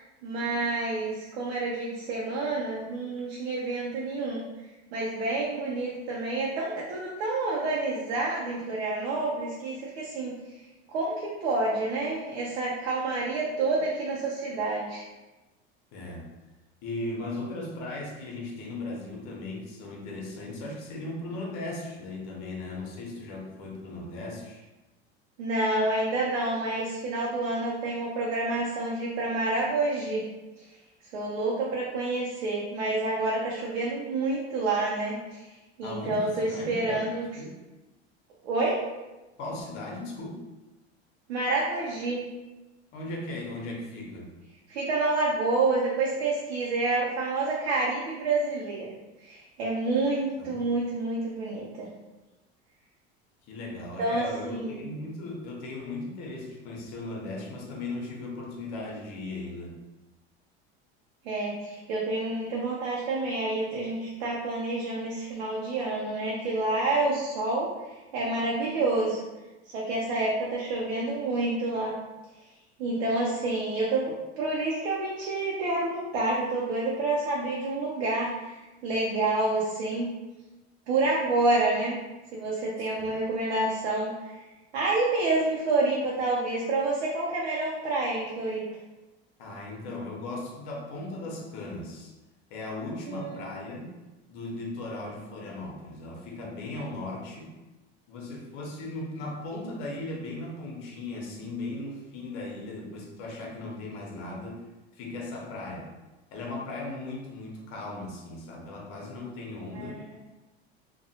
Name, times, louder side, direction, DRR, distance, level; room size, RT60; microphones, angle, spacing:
voice 1, 0.2-4.4 4.9-10.3 10.9-15.0 25.4-30.3 30.6-30.7 31.1-35.5 35.8-37.3 38.4-38.8 41.3-42.2 44.7-48.9 49.2-51.9 54.0-54.8 61.2-67.7 68.1-69.2 69.7-72.0 72.8-78.6 78.8-80.1 80.9-81.9 82.3-84.4 84.7-88.7 93.1-93.3 109.7-110.2, right 2 dB, 80° right, -4 dB, 0.6 m, -28 dB
voice 2, 15.9-16.3 16.8-24.6 35.8-37.1 37.4-37.6 39.4-40.4 42.9-44.3 50.4-50.6 53.5-59.8 82.8-83.2 89.4-92.1 92.5-93.9 94.3-97.5 98.1-104.6 104.9-105.9 106.3-110.0, left 2 dB, 60° left, -2 dB, 0.9 m, -37 dB
2.5 x 2.3 x 2.8 m, 1.1 s
hypercardioid pair, 95°, 33 cm